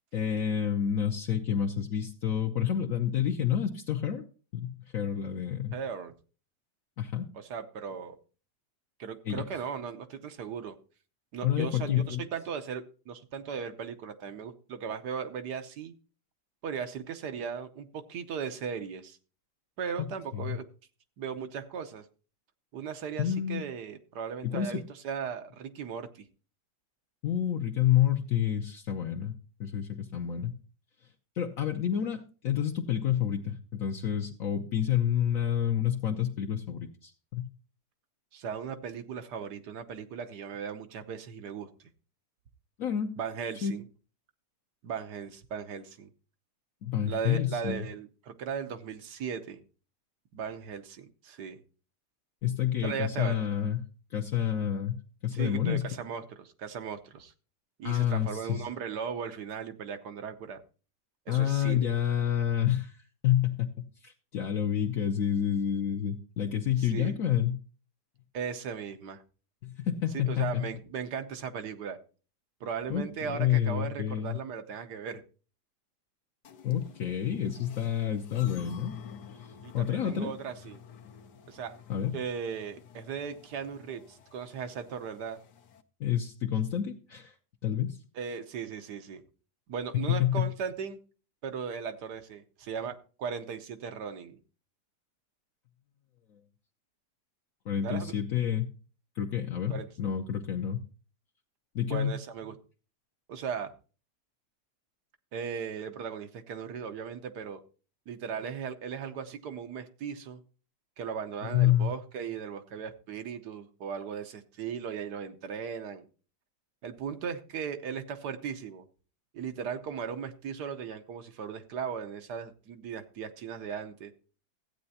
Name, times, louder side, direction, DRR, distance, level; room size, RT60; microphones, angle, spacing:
voice 1, 0.1-4.2 4.5-5.8 7.0-7.3 9.2-9.4 11.4-12.3 20.3-20.6 23.2-23.6 24.4-24.8 27.2-30.5 31.4-37.5 42.8-43.2 43.6-43.8 46.8-47.8 52.4-53.8 54.1-54.9 55.2-55.9 57.8-58.6 61.3-63.0 63.2-63.7 64.0-67.6 69.6-70.6 72.9-74.4 76.6-79.0 79.7-80.3 81.9-82.1 86.0-87.3 87.6-88.0 89.9-90.5 97.7-98.7 99.2-100.8 101.7-102.1 111.4-111.9, left 10 dB, 60° left, 3 dB, 1.1 m, -29 dB
voice 2, 5.7-6.1 7.3-8.2 9.0-10.8 11.3-15.9 16.6-19.2 19.8-20.6 21.2-22.0 22.7-26.2 38.3-41.7 43.2-43.8 44.8-46.1 47.1-49.6 50.3-51.6 52.8-53.4 55.3-57.3 57.8-60.6 61.3-61.9 66.8-67.2 68.3-69.2 70.1-72.0 72.6-75.2 79.6-80.8 81.5-81.8 82.1-85.4 88.1-89.2 89.7-91.0 91.4-94.4 97.8-98.1 99.7-99.9 101.8-102.6 103.3-103.7 105.3-107.6 108.1-110.4 111.0-116.0 116.8-118.8 119.3-124.1, right 7 dB, 80° right, 8 dB, 1.5 m, -37 dB
sound 1, 76.4-85.8, left 8 dB, 75° left, 1.5 m, -50 dB
15.0 x 8.7 x 2.8 m, 0.36 s
omnidirectional pair, 1.8 m